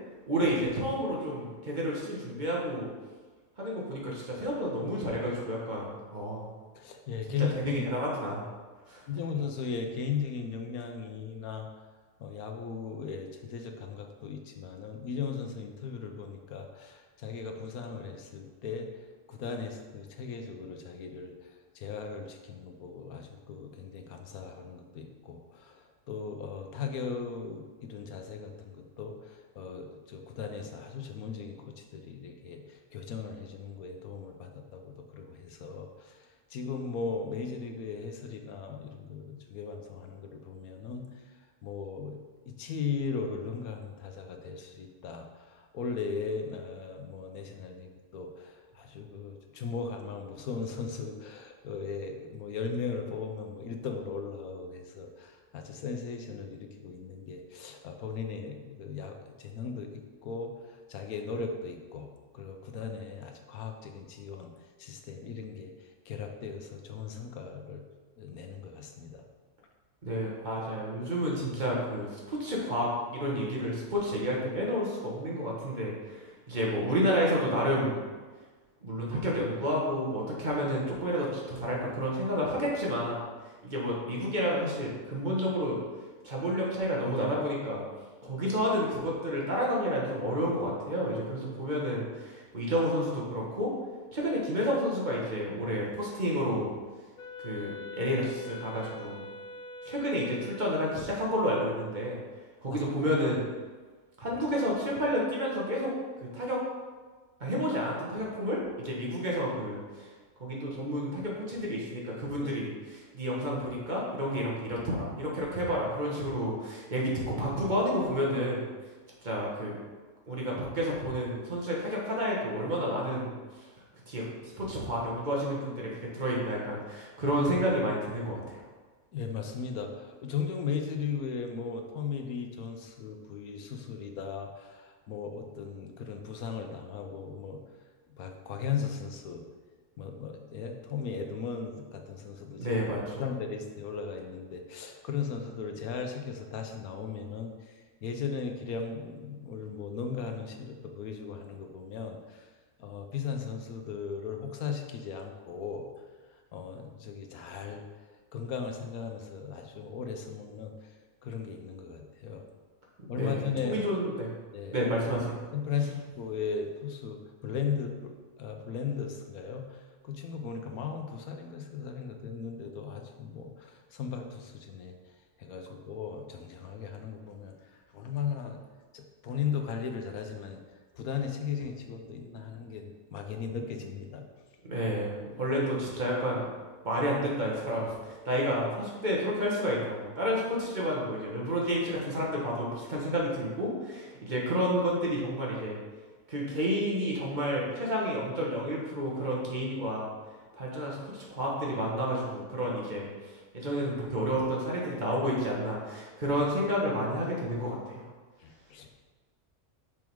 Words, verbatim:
올해 이제 처음으로 좀 제대로 시즌 준비하고 하는 거 보니까 진짜 생각보다 너무 잘해가지고 약간 어 예, 진짜 재능이 대단하구나. 김정훈 선수의 개인적인 역량이나 어, 야구의 전체적 감각도 있지만은 이정훈 선수 인터뷰를 보니까 자기가 부상을 했을 때 구단에서 체계적으로 자기를 재활을 시키는 거 보고 아주 그 굉장히 감사하는 것도 있고 또 어, 타격 이런 자세 같은 것도 어, 저 구단에서 아주 전문적인 코치들이 이렇게 교정을 해주는 거에 도움을 받았다고도 그러고 해서 지금 뭐 메이저리그의 해설이나 이런 그 중계방송하는 걸 보면은 뭐 이치로를 능가하는 타자가 될 수 있다. 올해의 어, 뭐 내셔널리그도 아주 그 주목할 만한 무서운 선수의 뭐 열 명을 보면 뭐 일 등으로 올라가고 해서 아주 센세이션을 일으키고 있는 게 본인의 그 재능도 있고 자기의 노력도 있고 그리고 구단의 아주 과학적인 지원 시스템 이런 게 결합되어서 좋은 성과를 내는 것 같습니다. 네, 맞아요. 요즘은 진짜 그 스포츠 과학 이런 얘기를 스포츠 얘기할 때 빼놓을 수가 없는 것 같은데 이제 뭐 우리나라에서도 나름 물론 합격 연구하고 뭐 어떻게 하면은 조금이라도 더 잘할까 그런 생각을 하겠지만 이게 뭐 미국이랑 사실 근본적으로 자본력 차이가 너무 나다 보니까 거기서 하는 그것들을 따라가기는 좀 어려운 것 같아요. 이제 그래서 보면은 뭐 이정우 선수도 그렇고 최근에 김혜성 선수가 이제 올해 포스팅으로 그 엘에이 다저스 가가지고 최근에 이제 출전을 하기 시작한 걸로 알고 있는데 거기서 보면은 한국에서 칠, 팔 년 뛰면서 계속 그 타격 해보지 않았던 타격폼을 이제 미국에서 그 거기 또 전문 타격 코치들이 있으니까 그분들이 네 영상 보니까 이런 게 이렇게 이렇더라 이렇게 이렇게 해봐라 그런 식으로 얘기 듣고 바꾸고 하는 거 보면은 진짜 그 우리가 밖에서 보는 선수의 타격 하나에도 얼마나 많은 그 뒤에 스포츠 과학 연구하시는 분들이 그게 들어있나 약간 그런 생각이 많이 드는 것 같아요. 예, 맞습니다. 종종 메이저리그에 뭐 토미리 존스 부위 수술이다 뭐 어떤 그런 부상을 당하고 뭐 곽현수 선수 뭐, 뭐 예, 토미 에드먼 같은 선수도 네, 부상대 리스트에 올라가 있는데 그런 선수들을 재활시켜서 다시 나오면은 예전의 기량을 뭐 능가하는 실력도 보여주고 하는 거 보면 어, 비싼 선수들을 혹사시키지 않고 어, 저기 잘 건강을 생각하면서 아주 오래 써먹는 그런 게 있는 것 같아요. 얼마 네, 전에 네, 네, 말씀하세요. 샌프란시스코의 투수 블랜드 아, 블랜더스인가요? 그 친구 보니까 마흔두 살인가 세 살인가 됐는데도 아주 뭐 선발 투수진에 해가지고 정정하게 하는 거 보면 얼마나 본인도 관리를 잘하지만 구단의 체계적인 지원도 있나 하는 게 막연히 느껴집니다. 네, 원래도 진짜 약간 말이 안 된다 이 사람. 나이가 사십 대에 그렇게 할 수가 있나. 다른 스포츠지만 뭐 이제 르브론 제임스 같은 사람들 봐도 비슷한 생각이 들고 이제 그런 것들이 정말 이제 그 개인이 정말 최상위 영 점 영일 퍼센트 그런 개인과 발전한 스포츠 과학들이 만나가지고 그런 이제 예전에는 그렇게 어려웠던 사례들이 나오고 있지 않나 그런 생각을 많이 하게 되는 것 같아요.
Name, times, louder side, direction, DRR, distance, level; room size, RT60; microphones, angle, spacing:
voice 1, 0.3-2.9 3.6-6.5 7.6-8.4 8.9-9.0 70.0-78.0 78.8-83.3 83.6-85.8 86.2-87.8 88.2-93.7 94.1-96.7 97.4-99.2 99.8-102.2 102.6-103.5 104.2-105.9 106.2-106.6 107.4-110.1 110.4-118.7 119.2-119.8 120.3-123.7 124.1-128.6 142.6-143.2 163.2-164.3 164.7-165.4 184.6-186.5 186.8-195.8 196.3-200.1 200.6-208.1, equal, 35° right, -4 dB, 1.2 m, -30 dB
voice 2, 6.8-7.5 9.1-11.7 12.2-18.9 19.3-41.1 41.6-42.2 42.5-64.5 64.8-67.8 68.2-69.2 102.7-102.8 112.4-112.5 129.1-137.6 138.1-139.4 140.0-142.7 143.2-152.5 152.8-155.9 156.5-158.0 158.3-160.7 161.2-162.4 163.1-163.8 164.5-164.8 165.5-175.0 175.4-177.5 177.9-178.6 178.9-180.6 180.9-184.3 208.4-208.9, left 6 dB, 85° left, 5 dB, 1.2 m, -37 dB
Wind instrument woodwind instrument, 97.2-101.0, left 3 dB, 65° left, 0.5 m, -43 dB
6.1 x 3.6 x 4.6 m, 1.4 s
omnidirectional pair, 1.5 m